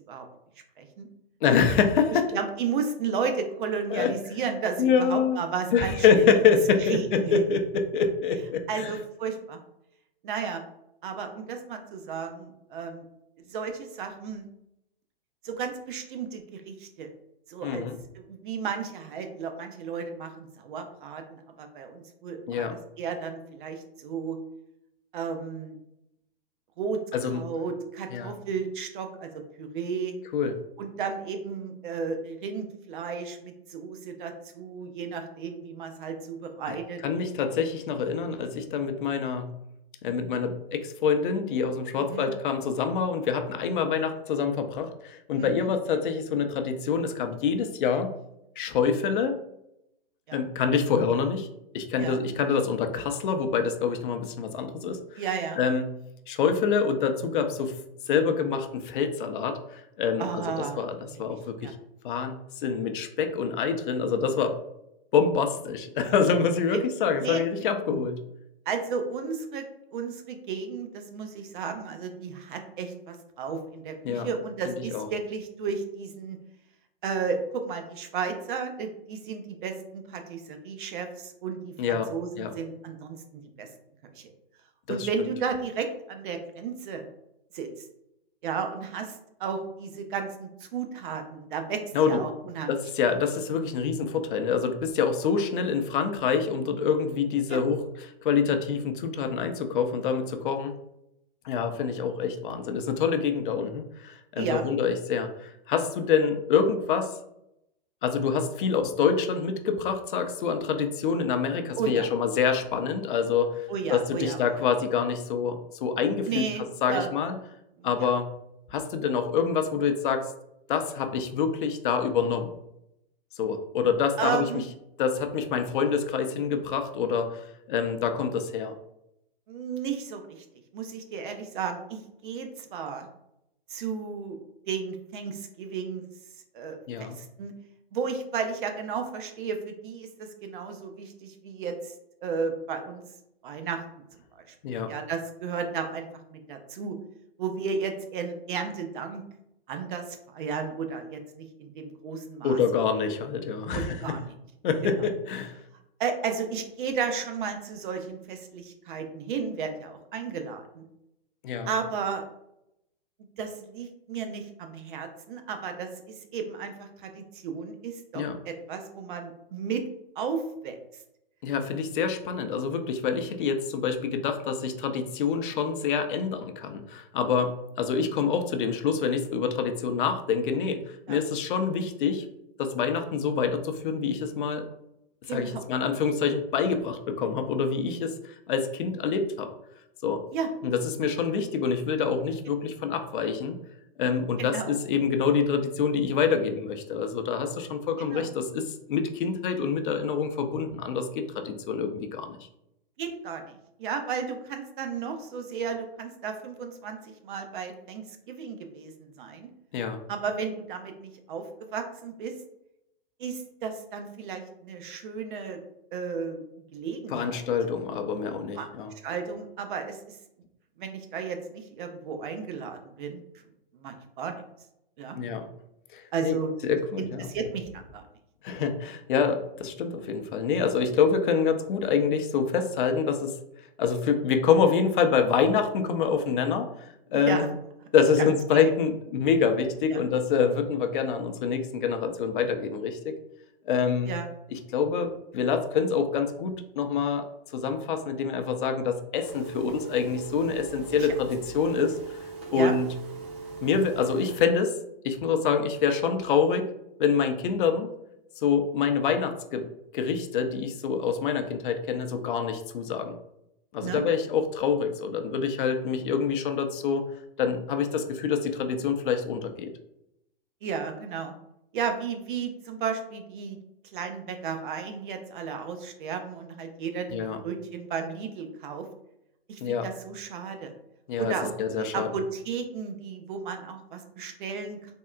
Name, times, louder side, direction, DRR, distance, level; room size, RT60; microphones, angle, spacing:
voice 1, 0.8-1.1 2.1-6.3 6.9-7.4 8.7-9.6 10.2-10.6 11.0-13.1 13.4-14.5 15.4-17.1 17.5-17.8 18.1-24.4 25.1-25.8 26.8-30.2 30.8-37.0 42.0-42.3 45.4-45.7 50.3-50.4 52.0-52.2 55.2-55.6 60.2-61.7 67.1-67.4 68.7-69.6 69.9-76.4 77.0-83.7 84.1-84.3 84.9-87.1 87.5-87.9 88.4-91.8 92.1-92.8 93.1-93.2 97.5-97.6 104.4-104.7 111.8-112.1 113.7-114.6 116.3-116.6 116.9-117.1 117.8-118.1 124.2-124.7 129.5-130.4 130.7-133.1 133.7-134.4 134.7-136.1 136.5-137.5 137.9-141.9 142.2-143.0 143.4-143.8 144.5-147.0 147.4-149.2 149.7-152.6 153.7-154.3 154.8-154.9 156.0-160.8 161.7-162.3 163.4-169.8 170.2-170.8 181.1-181.2 185.2-185.7 190.3-190.5 194.4-194.8 198.0-198.3 203.0-209.5 210.1-212.3 213.2-215.6 215.9-216.4 216.7-217.4 218.6-218.7 219.0-220.2 220.8-223.2 223.7-224.4 225.0-225.2 226.1-226.5 227.0-228.0 237.3-237.5 238.2-238.3 239.9-240.0 244.1-244.3 251.0-251.1 252.5-252.7 263.8-264.0 270.6-271.3 271.7-273.6 273.9-278.9 279.5-280.7 281.2-284.9, right 6 dB, 55° right, 6 dB, 0.6 m, -33 dB
voice 2, 1.4-2.3 3.9-4.1 4.8-5.4 5.7-9.0 17.6-17.9 22.5-22.8 27.1-27.4 28.1-28.3 30.3-30.5 36.7-36.8 37.0-39.6 40.0-48.1 48.6-49.4 50.3-51.5 51.7-55.2 55.6-55.8 56.3-57.8 58.1-60.3 60.8-61.7 62.0-64.6 65.1-68.2 74.0-74.3 74.6-75.1 81.8-82.1 82.4-82.5 84.9-85.1 91.9-92.2 92.7-97.8 98.2-100.7 101.4-107.1 108.0-116.5 116.8-117.4 117.8-118.3 118.7-120.2 120.7-122.5 123.4-124.6 125.0-127.4 127.7-128.7 136.9-137.2 144.6-144.9 152.4-154.0 154.6-155.6 161.4-161.7 168.1-168.4 171.4-182.2 182.6-184.7 185.3-189.5 190.0-190.2 190.6-193.6 194.0-202.4 209.7-210.0 217.1-218.9 225.2-225.5 225.9-226.4 226.6-227.3 228.4-233.3 233.8-237.5 237.9-243.1 243.7-244.1 244.5-247.3 247.5-252.2 252.5-252.9 253.6-254.7 255.0-256.7 257.0-257.9 258.4-259.7 259.9-263.2 263.7-267.0 267.4-269.7 277.1-277.4 279.6-279.9 281.1-281.3 281.6-282.1, left 6 dB, 55° left, 7 dB, 0.5 m, -26 dB
Telephone, 249.2-254.4, right 3 dB, 80° right, 1.2 m, -40 dB
3.5 x 2.0 x 2.4 m, 0.82 s
hypercardioid pair, 115°, 30 cm